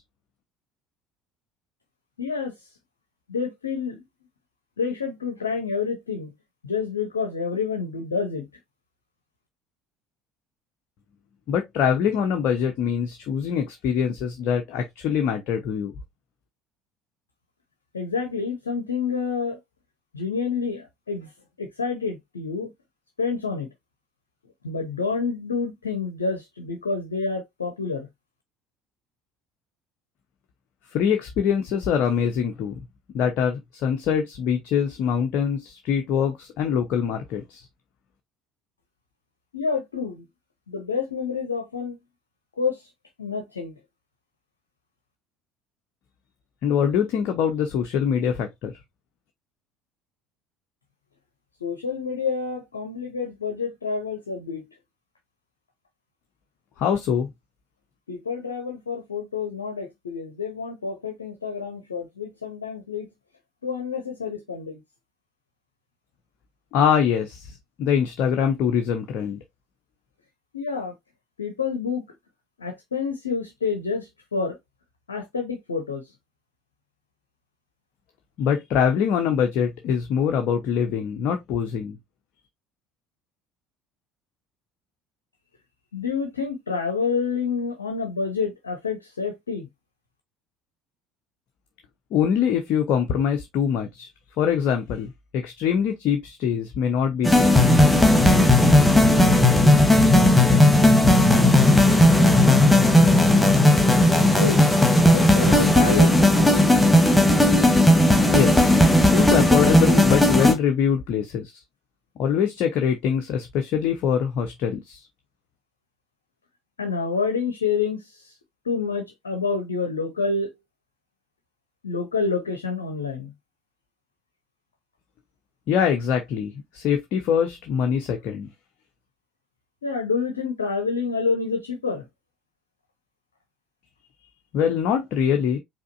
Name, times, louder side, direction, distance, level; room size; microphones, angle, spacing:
voice 1, 2.2-2.5 3.3-4.0 4.8-6.3 6.6-8.5 17.9-19.6 20.1-21.3 21.6-22.7 23.2-23.7 24.6-28.1 39.5-40.2 40.7-42.0 42.6-42.9 43.2-43.7 51.6-54.7 58.1-63.1 63.6-64.8 70.5-70.9 71.4-72.0 72.6-74.6 75.1-76.0 85.9-89.7 104.4-104.7 105.1-106.2 116.8-118.3 118.6-120.5 121.8-123.3 129.8-132.1, left 5 dB, 75° left, 0.9 m, -28 dB
voice 2, 11.5-15.9 30.9-32.7 33.1-37.6 46.6-48.8 56.8-57.3 66.7-67.5 67.8-69.4 78.4-82.0 92.1-94.1 94.4-97.6 108.3-108.7 109.1-111.5 112.2-115.0 125.7-128.5 134.5-135.6, left 8 dB, 50° left, 0.9 m, -23 dB
sound 1, 97.2-110.5, left 1 dB, ahead, 1.2 m, -16 dB
5.1 x 3.6 x 2.6 m
figure-of-eight pair, 60°, 0 cm